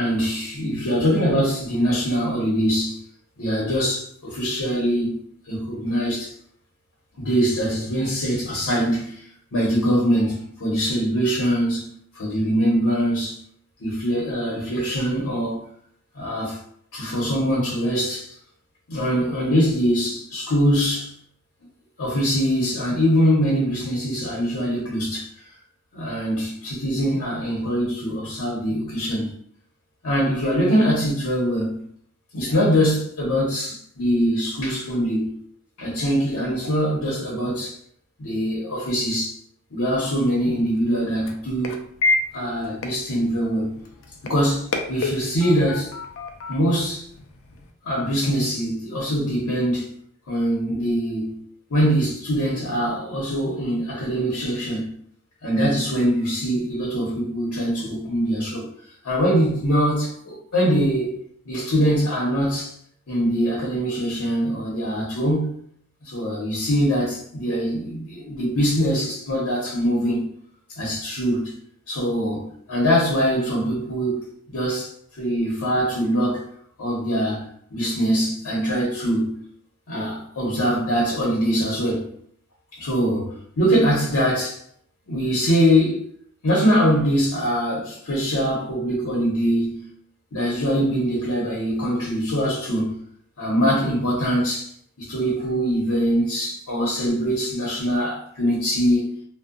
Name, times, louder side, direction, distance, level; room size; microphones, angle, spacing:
voice 1, 0.0-3.0 3.4-5.2 5.5-6.3 7.2-9.2 9.5-11.9 12.1-13.4 13.8-15.7 16.1-16.6 16.9-18.3 18.9-21.1 22.0-25.3 25.9-29.3 30.0-31.8 32.3-35.4 35.8-37.7 38.2-39.4 39.7-41.7 42.3-43.8 44.2-45.9 46.5-47.0 47.8-49.9 50.3-51.4 51.7-54.9 55.4-58.7 59.0-61.1 61.5-62.7 63.1-65.5 66.0-70.3 70.8-71.5 71.9-74.9 75.1-76.4 76.8-77.4 77.7-79.3 79.9-82.1 82.7-84.6 85.1-86.0 86.4-89.9 90.3-93.0 93.4-94.7 95.0-99.1, equal, 80° left, 0.8 m, -23 dB
sound 1, 39.8-47.7, left 3 dB, 65° left, 0.4 m, -31 dB
2.7 x 2.1 x 2.4 m
head